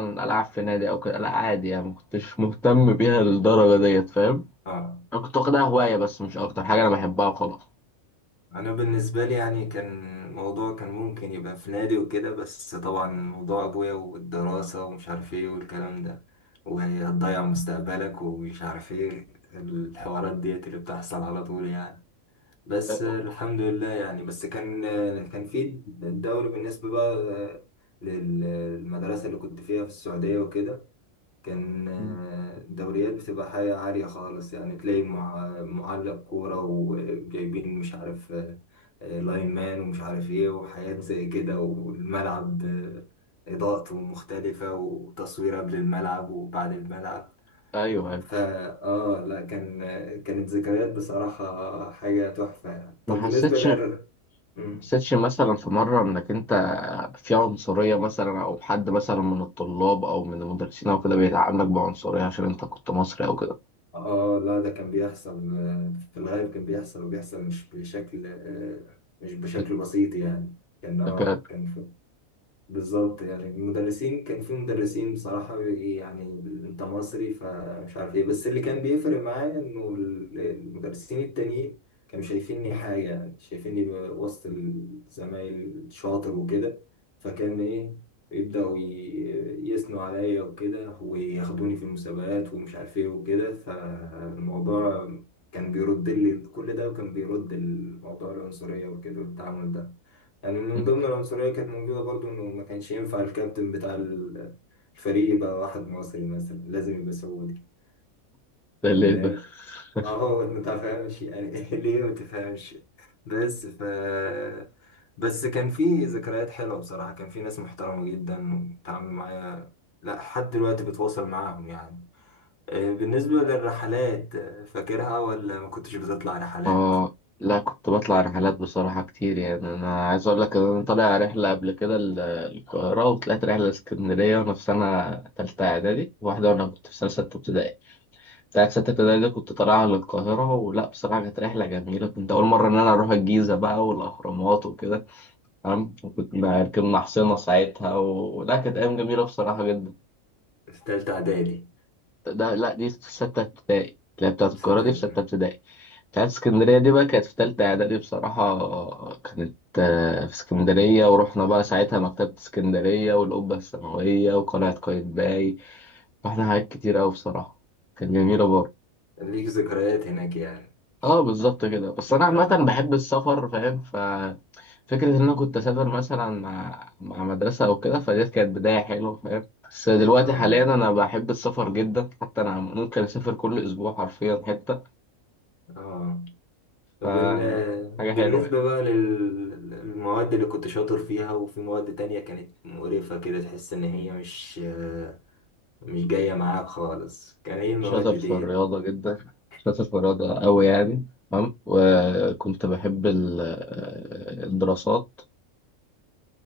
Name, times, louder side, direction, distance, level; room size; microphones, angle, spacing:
voice 1, 0.0-4.5 5.1-7.6 22.9-23.0 32.0-32.2 47.7-48.2 53.1-53.3 53.6-53.8 54.8-63.5 71.2-71.4 108.8-109.3 109.7-110.1 126.7-127.1 127.4-137.7 138.3-145.3 145.6-149.9 152.2-153.9 154.2-155.5 155.8-165.9 166.2-167.5 168.0-168.7 171.0-174.4 174.9-179.4 179.7-182.1 182.4-184.8 187.0-187.5 188.0-188.5 197.9-199.2 199.7-201.0 201.3-205.0, left 2 dB, 5° left, 0.4 m, -23 dB
voice 2, 4.7-5.1 8.5-16.2 16.7-19.2 19.5-22.0 22.7-27.6 28.0-30.8 31.4-38.6 39.0-43.1 43.5-47.3 48.3-54.0 54.6-54.9 63.9-68.9 69.2-70.6 70.8-71.9 72.7-81.8 82.1-86.8 87.2-88.0 88.3-95.2 95.5-99.9 100.4-104.6 105.0-107.6 108.9-109.4 110.0-114.7 115.2-119.7 120.0-122.4 122.7-126.8 148.7-149.1 150.7-151.7 154.7-155.2 156.5-156.6 169.2-170.7 172.2-172.6 180.2-180.7 185.7-186.3 187.0-195.2 195.8-198.5, left 2 dB, 50° left, 1.0 m, -29 dB
3.2 x 2.7 x 3.9 m
omnidirectional pair, 1.4 m